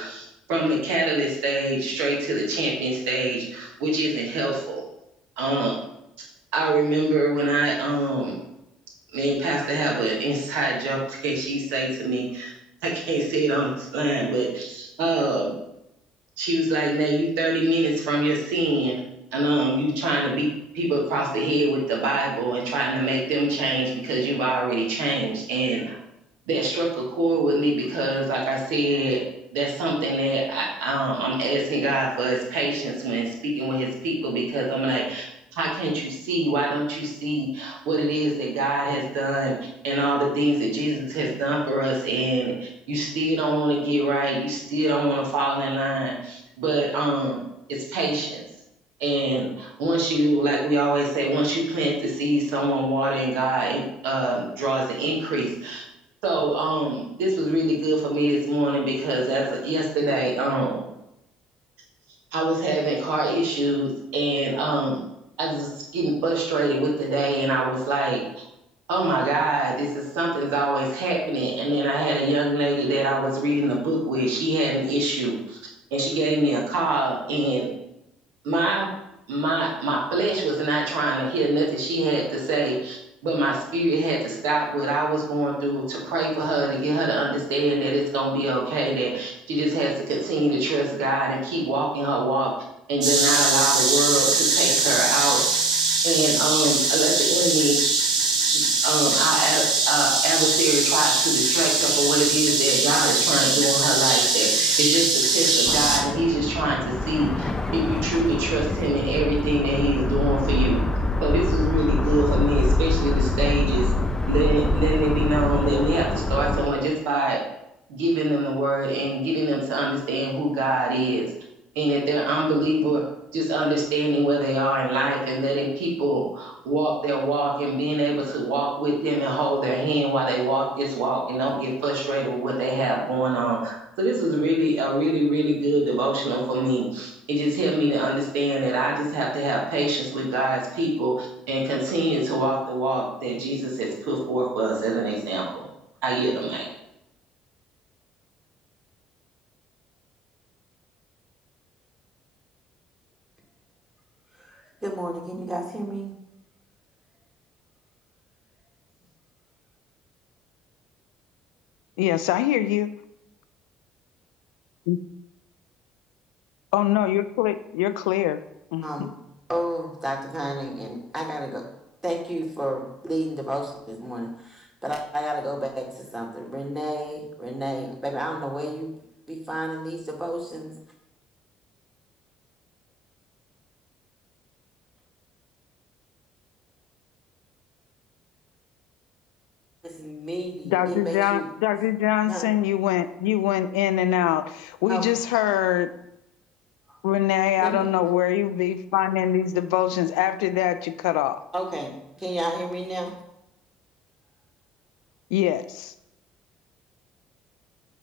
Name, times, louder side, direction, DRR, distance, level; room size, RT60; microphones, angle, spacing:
voice 1, 0.0-4.8 5.4-5.8 6.5-8.4 9.1-12.5 12.8-15.5 16.4-19.0 19.3-20.5 20.7-26.0 26.5-29.2 29.5-35.2 35.6-39.5 39.8-47.4 47.7-48.4 49.0-55.8 56.2-60.9 62.3-65.0 65.4-68.2 68.9-75.6 75.9-77.7 78.4-78.9 79.3-83.0 83.2-92.5 92.9-95.4 96.0-97.8 98.5-110.8 111.2-113.9 114.3-117.4 117.9-121.3 121.7-123.0 123.3-145.7 146.0-146.7, right 2 dB, 65° right, -1 dB, 1.7 m, -24 dB
sound 1, 93.0-106.0, right 4 dB, 80° right, 0.8 m, -21 dB
sound 2, 105.7-116.7, left 2 dB, 15° left, 0.6 m, -25 dB
voice 2, 154.4-156.2 168.8-169.1 169.5-171.7 172.0-178.9 179.3-180.8 189.8-191.5 192.2-192.5 194.9-195.0 197.6-197.9 201.5-203.1, right 1 dB, 10° right, 0 dB, 2.0 m, -31 dB
voice 3, 162.0-162.9 164.9-165.0 166.7-168.4 168.7-169.1 190.6-195.9 197.0-201.4 205.3-205.9, left 13 dB, 70° left, 13 dB, 0.3 m, -23 dB
7.5 x 4.1 x 4.8 m, 0.83 s
figure-of-eight pair, 50°, 4 cm